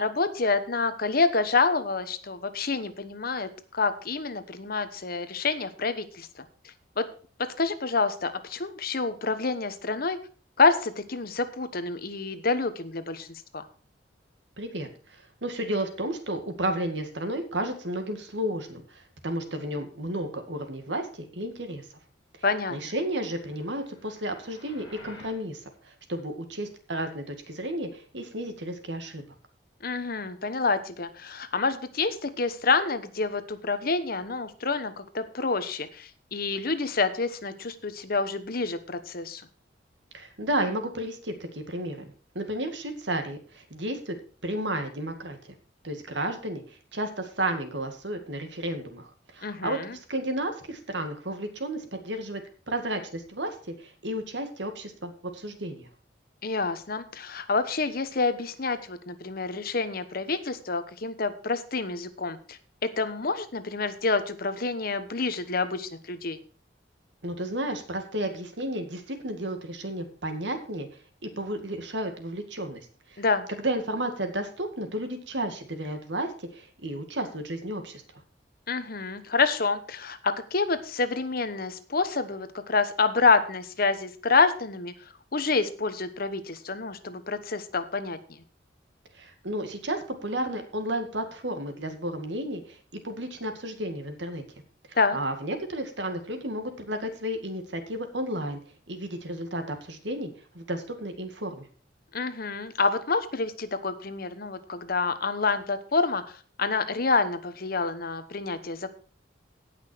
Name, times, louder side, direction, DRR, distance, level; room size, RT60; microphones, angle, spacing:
voice 1, 0.0-6.3 7.0-7.1 7.6-10.2 10.6-13.6 22.4-22.9 29.8-39.4 49.4-50.0 56.4-66.4 73.2-73.5 78.7-84.9 85.3-88.4 94.9-95.2 102.1-108.9, left 4 dB, 55° left, 11 dB, 1.1 m, -27 dB
voice 2, 14.6-21.8 22.7-29.2 40.1-44.2 44.4-45.5 45.8-52.4 52.7-55.9 67.2-70.9 71.2-73.2 73.6-78.0 89.1-94.4 94.9-98.6 98.9-100.3 100.5-101.7, right 1 dB, 75° right, 7 dB, 2.1 m, -32 dB
sound 1, 23.3-25.4, left 1 dB, 25° left, 5.2 m, -52 dB
17.0 x 6.1 x 4.6 m, 0.41 s
head